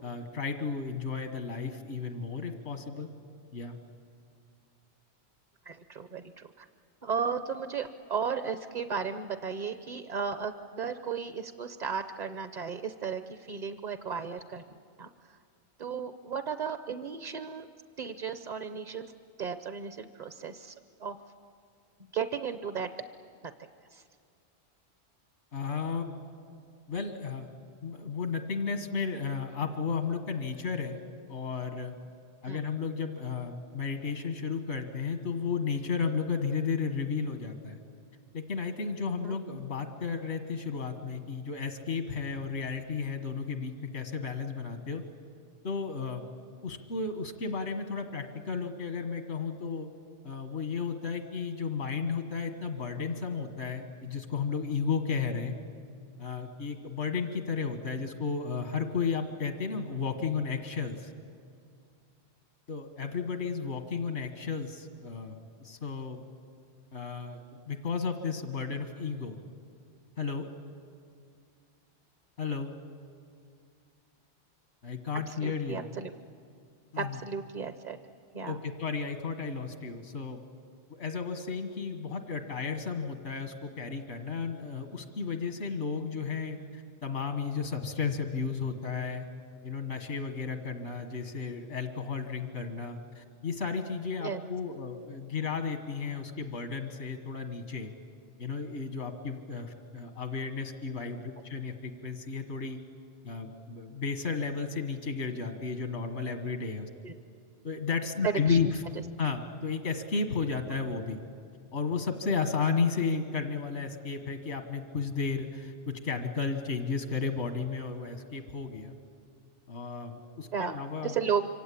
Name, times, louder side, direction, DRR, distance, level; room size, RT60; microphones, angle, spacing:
voice 1, 0.0-3.1 3.5-3.8 25.5-26.1 26.9-27.5 27.8-31.0 31.3-31.9 32.4-37.8 38.3-45.0 45.6-46.2 46.6-49.9 50.2-55.5 56.2-61.1 62.7-66.2 66.9-69.4 70.2-70.5 72.4-72.7 74.8-75.9 76.9-77.2 78.5-80.4 80.9-89.2 89.6-97.9 98.4-102.8 103.2-106.9 107.6-108.8 109.2-111.2 111.7-118.9 119.7-121.2, left 5 dB, 85° left, 6 dB, 1.8 m, -33 dB
voice 2, 5.6-6.7 7.0-14.6 15.0-15.1 15.8-17.7 18.0-19.1 19.4-20.7 21.0-21.2 22.1-22.9 23.4-23.5 23.9-24.0 32.4-32.6 39.2-39.3 75.3-76.1 77.0-78.0 78.3-78.6 94.2-94.4 107.0-107.1 108.2-108.6 120.5-121.5, right 6 dB, 45° right, 9 dB, 0.9 m, -34 dB
26.5 x 25.0 x 8.5 m, 2.3 s
omnidirectional pair, 1.2 m